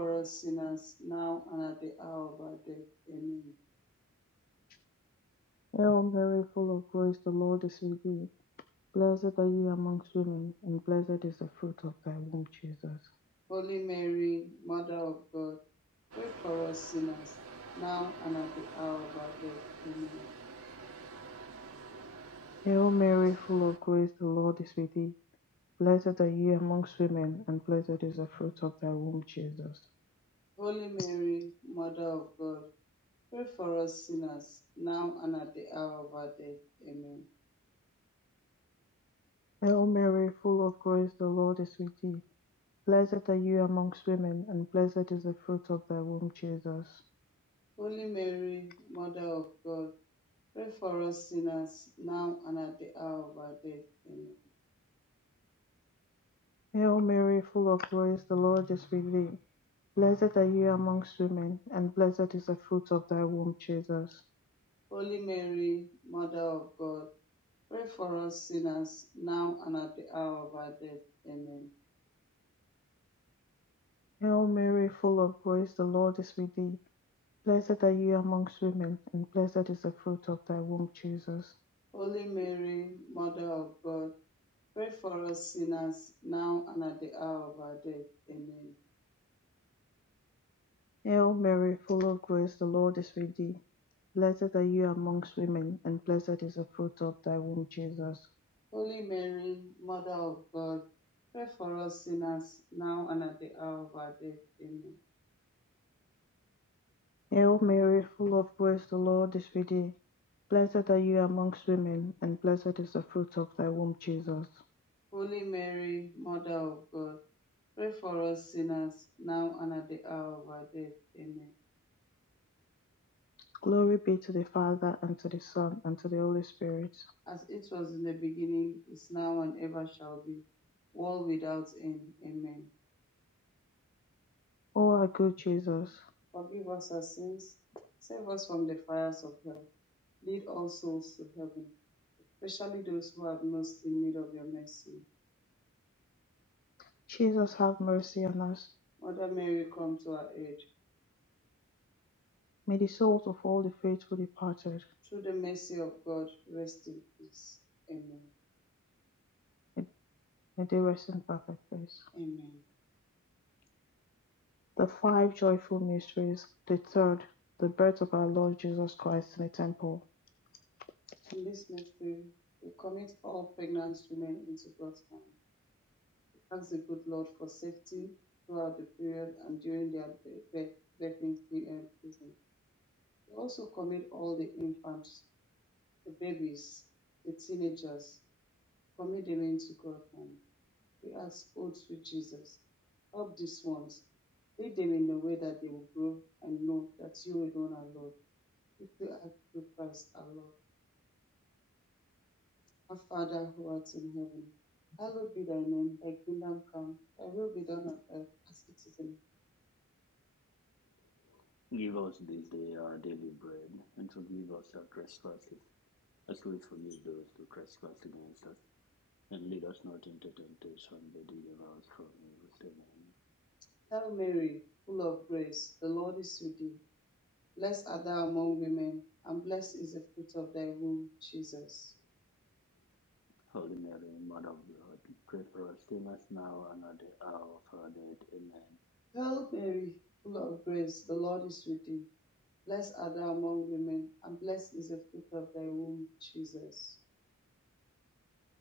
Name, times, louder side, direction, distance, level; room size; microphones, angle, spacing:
voice 1, 0.0-3.5 13.5-15.6 16.2-17.3 17.7-20.3 30.6-32.7 33.3-37.3 47.8-49.9 50.5-54.4 64.9-67.1 67.7-71.7 81.9-84.1 84.8-88.7 98.7-100.8 101.3-105.0 115.1-117.2 117.8-121.5 127.3-130.4 130.9-132.7 136.3-137.5 138.1-139.6 140.2-141.7 142.4-145.0 149.0-150.6 155.1-157.6 157.9-158.3 162.1-162.6 171.3-172.3 172.6-175.3 176.5-178.1 178.5-180.7 181.0-182.3 183.3-185.2 186.1-186.8 187.2-188.2 189.0-190.4 191.0-192.6 193.1-194.0 194.6-198.1 199.0-200.5 202.9-204.5 205.0-208.2 209.0-209.2 223.9-224.6 224.9-226.8 227.6-230.0 230.3-231.9 239.1-240.0 240.2-242.0 242.7-247.0, equal, 20° left, 2.1 m, -38 dB
voice 2, 5.7-8.3 8.9-13.0 22.6-25.1 25.8-29.8 31.0-31.1 39.6-42.2 42.9-47.0 56.7-59.4 60.0-64.2 74.2-76.8 77.5-81.5 91.0-93.6 94.1-98.3 107.3-109.9 110.5-114.6 123.6-127.0 134.7-136.1 146.8-148.7 152.7-154.8 159.8-159.9 160.6-162.0 164.8-167.3 167.6-170.0 171.2-171.3, left 4 dB, 40° left, 0.5 m, -30 dB
sound 1, 16.1-23.8, right 4 dB, 90° right, 1.6 m, -47 dB
voice 3, 211.7-215.6 216.3-218.6 219.3-223.1 233.5-238.8, left 3 dB, 70° left, 0.8 m, -45 dB
16.0 x 7.4 x 4.1 m
head